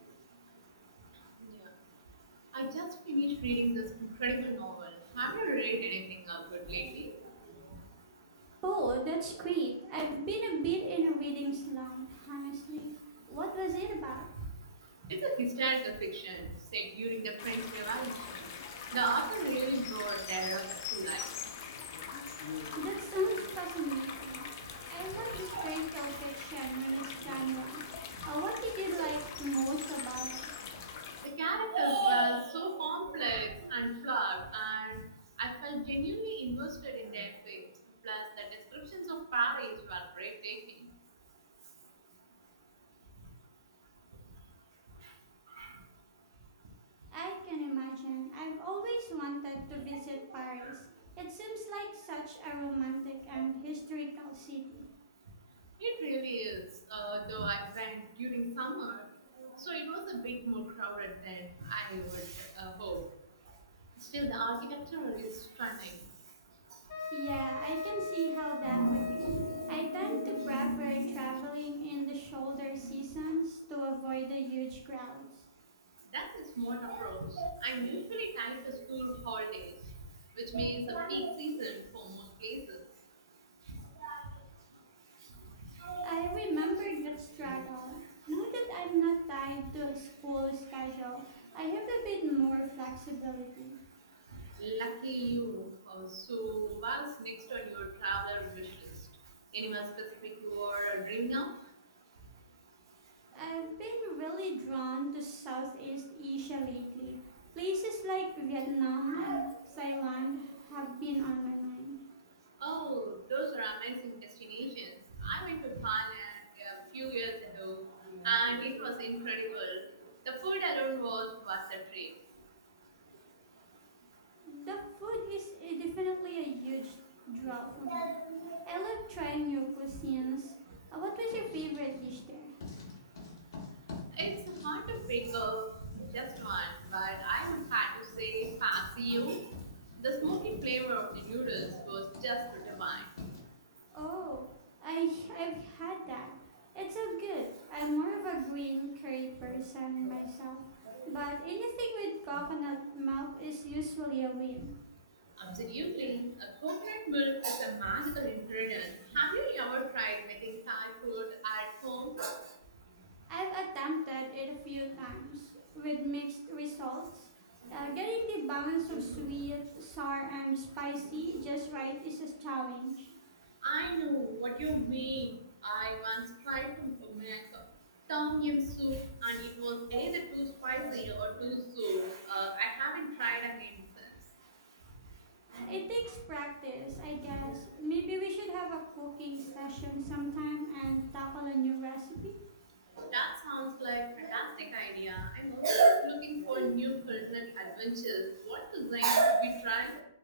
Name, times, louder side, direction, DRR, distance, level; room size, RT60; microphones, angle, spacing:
voice 1, 2.5-3.8 4.2-4.9 5.1-7.1 14.1-14.2 15.1-18.1 18.9-21.2 25.1-25.8 29.0-29.1 31.2-35.0 35.4-37.6 38.0-40.6 45.6-45.7 55.8-56.6 56.9-59.0 59.4-63.0 64.1-65.3 65.6-65.9 68.6-71.5 72.8-72.9 76.1-79.7 80.5-82.8 84.0-84.2 85.8-86.7 87.4-87.6 94.6-98.6 99.5-99.9 100.4-101.5 109.1-109.5 112.6-114.1 114.5-114.9 115.2-117.8 118.1-119.8 120.3-122.1 127.9-128.6 134.2-134.3 134.6-135.6 136.0-139.4 140.0-143.0 149.5-149.6 150.9-151.1 155.4-156.2 156.6-162.4 168.9-169.2 171.1-171.4 173.6-175.3 175.6-177.4 178.1-183.7 185.5-185.8 187.4-187.6 193.0-200.0, right 3 dB, 80° right, 3 dB, 0.5 m, -35 dB
voice 2, 5.2-5.6 6.6-7.9 8.6-12.9 13.3-14.3 15.0-15.1 16.3-16.5 22.7-24.5 24.8-27.8 28.2-30.5 47.1-50.8 51.2-54.9 67.1-69.3 69.7-75.3 86.0-91.2 91.5-93.8 103.3-107.2 107.5-111.9 124.4-126.9 127.3-128.1 128.7-130.5 130.9-132.5 143.9-144.4 144.8-146.3 146.7-150.6 151.1-154.7 163.3-167.3 167.7-173.1 185.7-192.3, right 2 dB, 25° right, -1 dB, 0.5 m, -37 dB
sound 1, 17.4-31.3, left 6 dB, 45° left, 0.3 m, -43 dB
Wind instrument woodwind instrument, 66.9-70.7, left 4 dB, 25° left, 0.8 m, -39 dB
Writing, 131.1-132.3 132.6-143.6, left 3 dB, 70° left, 1.0 m, -48 dB
3.1 x 2.2 x 2.3 m, 0.74 s
hypercardioid pair, 160°, 2 cm